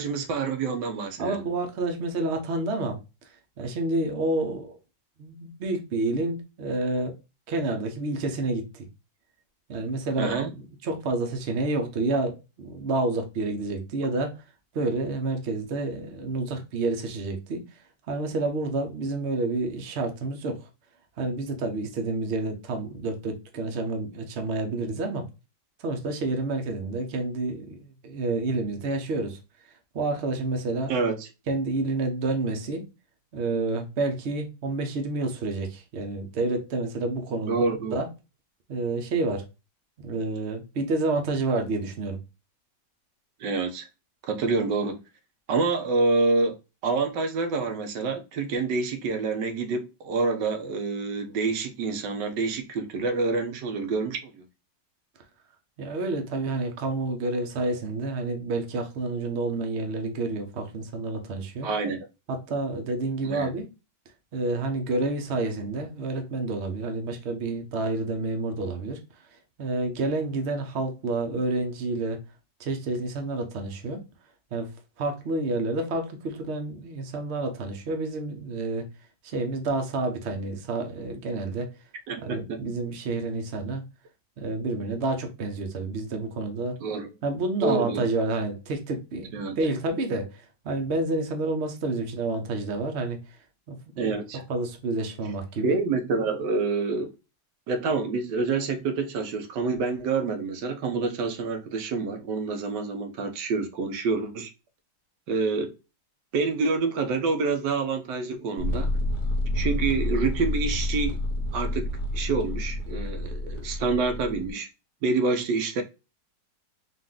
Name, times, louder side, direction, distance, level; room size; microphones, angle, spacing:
voice 1, 0.0-1.4 10.2-10.5 30.9-31.3 37.4-38.0 43.4-43.9 44.2-45.0 45.5-46.6 46.8-54.4 61.6-62.1 63.2-63.5 82.1-82.6 86.8-87.1 87.6-88.1 89.3-89.6 94.0-94.4 95.6-97.1 97.7-104.5 105.3-105.7 106.3-108.9 109.5-111.2 111.5-114.7 115.0-115.8, right 4 dB, 80° right, 1.4 m, -27 dB
voice 2, 1.2-3.0 3.6-4.8 5.2-7.1 7.5-8.8 9.7-14.4 14.7-17.6 18.1-20.6 21.2-25.2 25.8-29.4 29.9-30.9 31.5-32.8 33.3-37.6 37.9-38.1 38.7-39.4 40.0-42.2 55.8-61.7 62.3-63.7 64.3-69.0 69.6-72.2 72.6-74.0 74.5-74.7 75.0-78.8 79.2-81.7 82.2-83.8 84.4-86.8 87.2-93.2 93.7-95.8, right 2 dB, 50° right, 0.9 m, -29 dB
sound 1, 108.6-114.5, left 1 dB, 30° left, 1.4 m, -29 dB
3.9 x 2.6 x 3.7 m
omnidirectional pair, 1.9 m